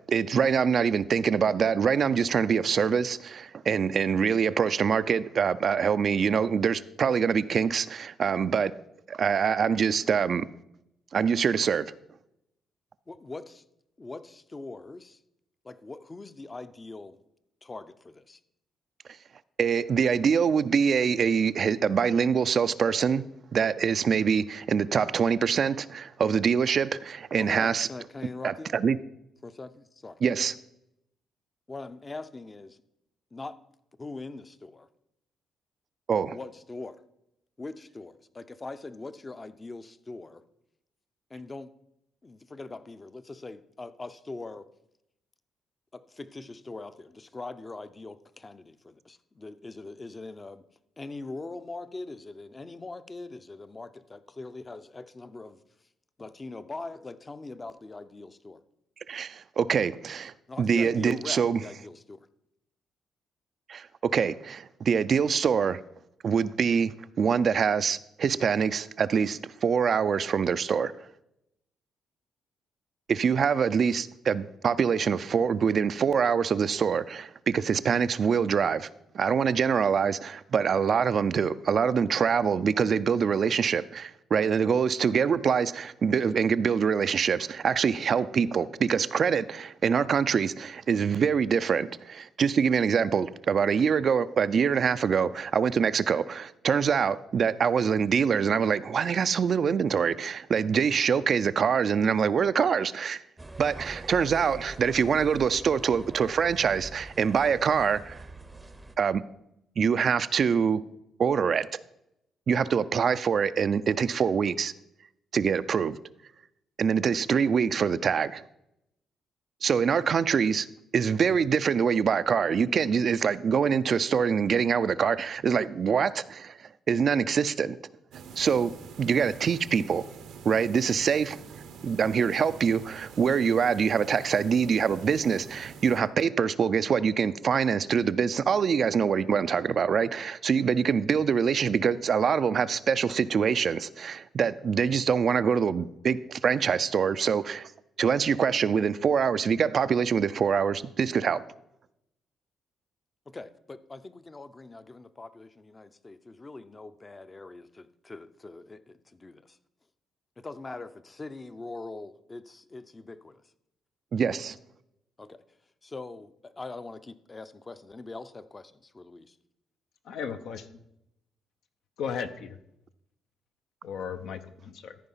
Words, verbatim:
It's right now, I'm not even thinking about that. Right now, I'm just trying to be of service and, and really approach the market, uh, uh, help me. You know, there's probably going to be kinks, um, but I, I'm just, um, I'm just here to serve. What's, what stores, like what, who's the ideal target for this? Uh, the ideal would be a, a, a bilingual salesperson that is maybe in the top twenty percent of the dealership and okay. has can I, can I interrupt at, at least for a second? Sorry. Yes. What I'm asking is not who in the store. Oh. What store? Which stores? Like if I said, what's your ideal store? And don't forget about Beaver. Let's just say a, a store, a fictitious store out there. Describe your ideal candidate for this. The, is it a, is it in a any rural market? Is it in any market? Is it a market that clearly has X number of Latino buyers? Like, tell me about the ideal store. Okay. No, the, the, the so. The ideal store. Okay, the ideal store would be one that has Hispanics at least four hours from their store. If you have at least a population of four within four hours of the store, because Hispanics will drive. I don't want to generalize, but a lot of them do. A lot of them travel because they build a relationship, right? And the goal is to get replies and get, build relationships, actually help people, because credit in our countries is very different. Just to give you an example, about a year ago, a year and a half ago, I went to Mexico. Turns out that I was in dealers, and I was like, why they got so little inventory? Like, they showcase the cars, and then I'm like, where are the cars? But turns out that if you want to go to a store, to a, to a franchise, and buy a car, um, you have to order it. You have to apply for it, and it takes four weeks to get approved. And then it takes three weeks for the tag. So in our countries, it's very different the way you buy a car. You can't, it's like going into a store and getting out with a car. It's like, what? It's non-existent. So you got to teach people, right? This is safe. I'm here to help you. Where are you at? Do you have a tax I D? Do you have a business? You don't have papers? Well, guess what? You can finance through the business. All of you guys know what, what I'm talking about, right? So, you, but you can build a relationship, because a lot of them have special situations that they just don't want to go to a big franchise store. So to answer your question, within four hours, if you got population within four hours, this could help. Okay, but I think we can all agree now, given the population of the United States, there's really no bad areas to to to, to do this. It doesn't matter if it's city, rural, it's it's ubiquitous. Yes. Okay, so I don't want to keep asking questions. Anybody else have questions for Luis? I have a question. Go ahead, Peter. Or Michael, I'm sorry.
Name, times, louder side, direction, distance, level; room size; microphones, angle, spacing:
voice 1, 0.1-8.8 9.1-10.5 11.1-11.9 19.6-23.2 23.5-27.9 28.4-29.0 30.2-30.5 36.1-36.4 59.1-61.6 63.7-65.8 66.2-70.9 73.1-78.9 79.1-103.2 103.6-108.2 109.0-109.2 109.8-110.8 111.2-111.7 112.5-114.7 115.3-116.0 116.8-118.4 119.6-120.7 120.9-127.8 128.4-128.7 129.0-130.1 130.5-131.4 131.8-147.7 148.0-151.4 164.1-164.6, right 6 dB, 50° right, 0.4 m, -25 dB
voice 2, 13.1-13.6 14.0-15.2 15.6-17.2 17.6-18.4 27.3-28.7 29.4-30.2 31.7-32.8 33.3-33.6 34.0-34.9 36.2-37.0 37.6-40.4 41.3-41.7 42.2-44.7 45.9-50.6 51.0-55.6 56.2-58.6 60.5-62.3 153.3-159.6 160.4-163.4 165.2-165.4 165.8-169.4, left 3 dB, 25° left, 0.6 m, -42 dB
sound 1, 103.4-109.0, right 2 dB, 15° right, 0.7 m, -44 dB
sound 2, 128.1-136.0, right 6 dB, 80° right, 0.9 m, -46 dB
voice 3, 170.0-170.6 172.0-172.6 173.8-175.0, left 7 dB, 75° left, 0.8 m, -35 dB
13.5 x 4.9 x 5.5 m
cardioid pair, 90°, 0 cm